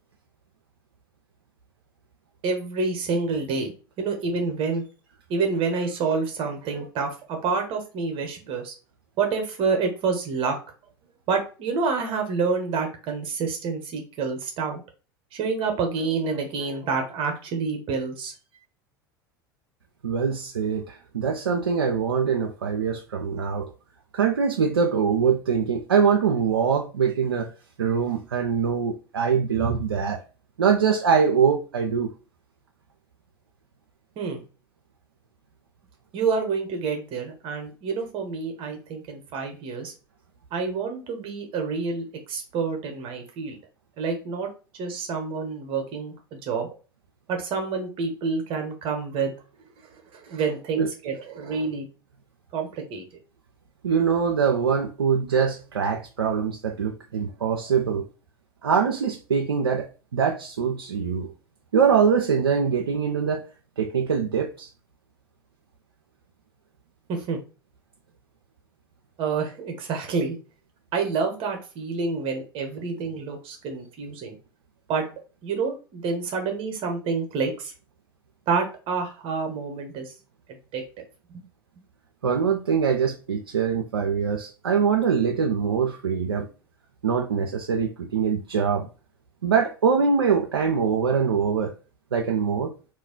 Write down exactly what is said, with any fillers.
every single day. You know, even when even when I solve something tough, a part of me whispers, what if uh, it was luck? But you know, I have learned that consistency kills doubt. Showing up again and again, that actually builds. Well said. That's something I want in a five years from now. Confidence without overthinking. I want to walk within a room and know I belong there. Not just I hope I do. Hmm. You are going to get there. And you know, for me, I think in five years, I want to be a real expert in my field. Like, not just someone working a job, but someone people can come with when things get really complicated. You know, the one who just cracks problems that look impossible. Honestly speaking, that that suits you. You are always enjoying getting into the technical depths. uh, exactly. I love that feeling when everything looks confusing. But, you know, then suddenly something clicks. That aha moment is addictive. One more thing I just picture in five years, I want a little more freedom, not necessarily quitting a job, but owning my time over and over, like and more.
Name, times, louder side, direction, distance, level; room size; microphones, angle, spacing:
voice 1, 2.4-3.7 4.0-4.8 5.3-8.7 9.2-10.6 11.3-14.8 15.3-18.3 34.2-34.4 36.1-39.9 40.5-43.6 44.0-44.5 44.8-46.7 47.3-49.3 50.1-51.9 52.5-53.0 67.1-67.4 69.2-70.4 70.9-74.4 74.9-75.0 75.4-77.7 78.5-80.1 80.5-80.8 81.3-81.4, right 4 dB, 50° right, 0.8 m, -28 dB
voice 2, 20.0-23.7 24.1-27.5 27.8-30.2 30.6-32.1 50.8-50.9 53.8-58.1 58.6-59.9 60.1-61.3 61.7-63.4 63.8-64.7 82.2-86.5 87.0-88.9 89.4-91.7 92.1-92.7, right 6 dB, 90° right, 0.4 m, -23 dB
2.4 x 2.2 x 3.6 m
hypercardioid pair, 80°, 12 cm